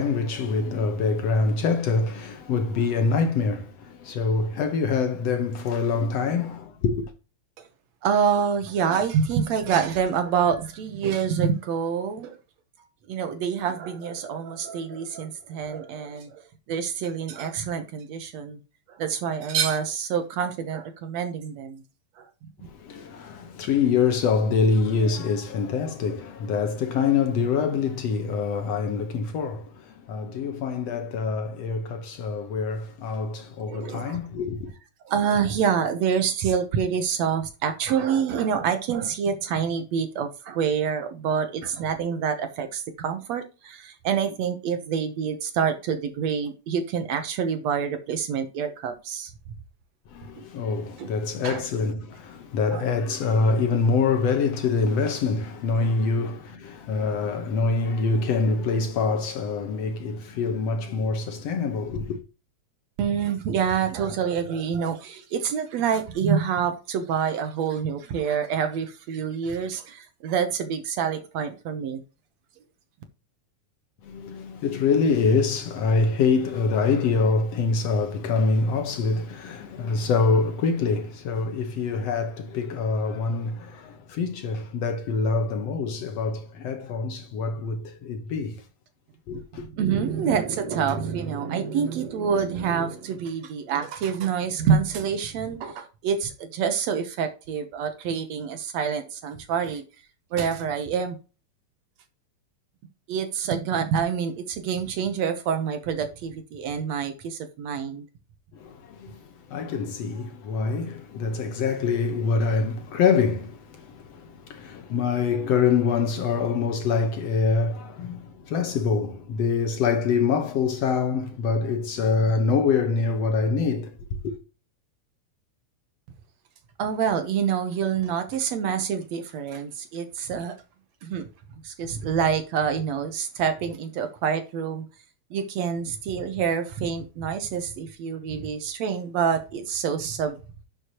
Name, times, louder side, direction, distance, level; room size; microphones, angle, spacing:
voice 1, 0.0-7.1 22.6-34.7 50.1-62.2 74.0-88.6 89.3-89.7 108.5-124.0 124.2-124.3, left 4 dB, 65° left, 1.8 m, -25 dB
voice 2, 8.0-12.4 13.1-16.4 16.7-18.6 19.0-21.8 22.2-22.3 33.7-34.2 35.1-49.3 51.0-51.1 51.4-51.6 52.7-52.8 63.0-72.0 89.3-99.8 100.3-101.2 103.1-108.1 126.8-130.5 131.0-131.3 131.6-134.9 135.3-140.4, right 7 dB, 65° right, 2.0 m, -27 dB
11.5 x 6.4 x 2.9 m
omnidirectional pair, 3.6 m